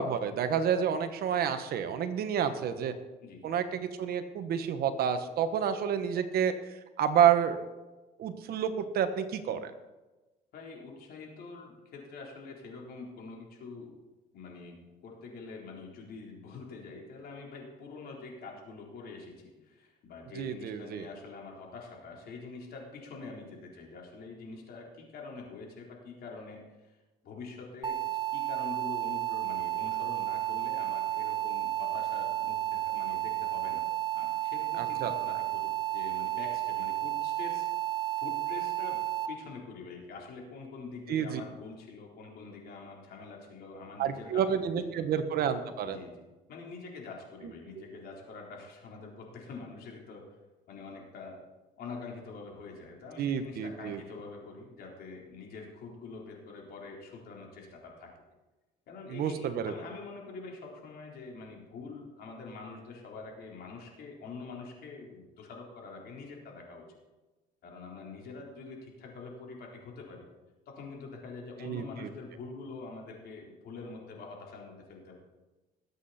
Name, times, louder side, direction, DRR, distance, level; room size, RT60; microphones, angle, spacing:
voice 1, 0.0-2.9 3.4-7.6 8.2-9.7 20.4-21.1 34.8-35.1 41.1-41.4 44.0-46.0 47.4-47.5 53.2-54.0 59.1-59.7 71.6-72.1, right 8 dB, 65° right, 9 dB, 1.3 m, -29 dB
voice 2, 3.2-3.5 10.5-13.9 14.3-27.0 27.2-33.8 34.1-37.7 38.2-45.0 45.8-46.2 46.5-50.3 50.7-51.4 51.8-58.1 58.9-67.0 67.6-70.3 70.7-75.2, left 4 dB, 65° left, -1 dB, 3.8 m, -45 dB
sound 1, 27.8-39.3, right 14 dB, 25° right, 1.2 m, -32 dB
21.0 x 8.4 x 4.3 m, 1.1 s
cardioid pair, 110°, 17 cm